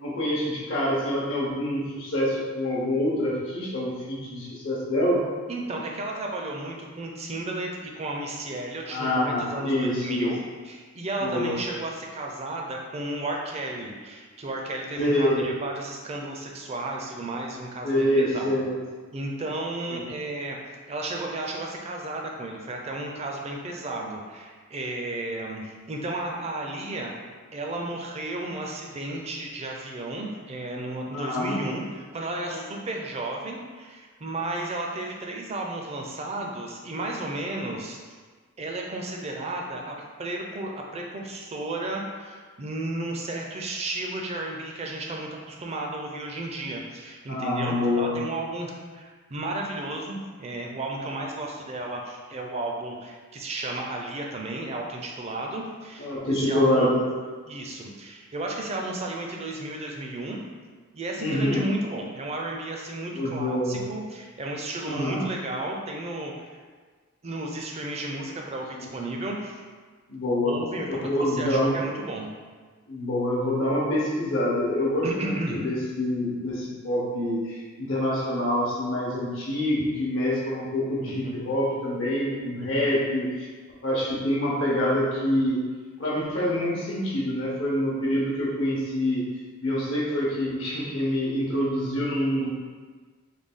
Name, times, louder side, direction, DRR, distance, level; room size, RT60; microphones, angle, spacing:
voice 1, 0.0-5.2 8.9-10.3 11.2-11.5 15.0-15.5 17.8-18.8 19.9-20.0 31.1-31.6 47.3-48.2 56.0-57.0 61.2-61.6 63.1-63.8 64.9-65.2 68.8-68.9 70.1-70.5 70.9-71.8 72.9-83.5 83.8-85.6 86.0-89.2 89.6-92.5, left 1 dB, 70° left, -6 dB, 0.8 m, -26 dB
voice 2, 5.5-10.4 10.6-18.5 19.1-20.6 20.9-27.1 27.5-38.2 38.6-56.9 57.5-60.4 60.9-66.5 67.2-69.6 70.4-72.3 75.0-75.6 81.1-81.3 82.6-82.9, right 2 dB, 30° right, 0 dB, 0.4 m, -33 dB
3.3 x 2.2 x 3.6 m, 1.5 s
head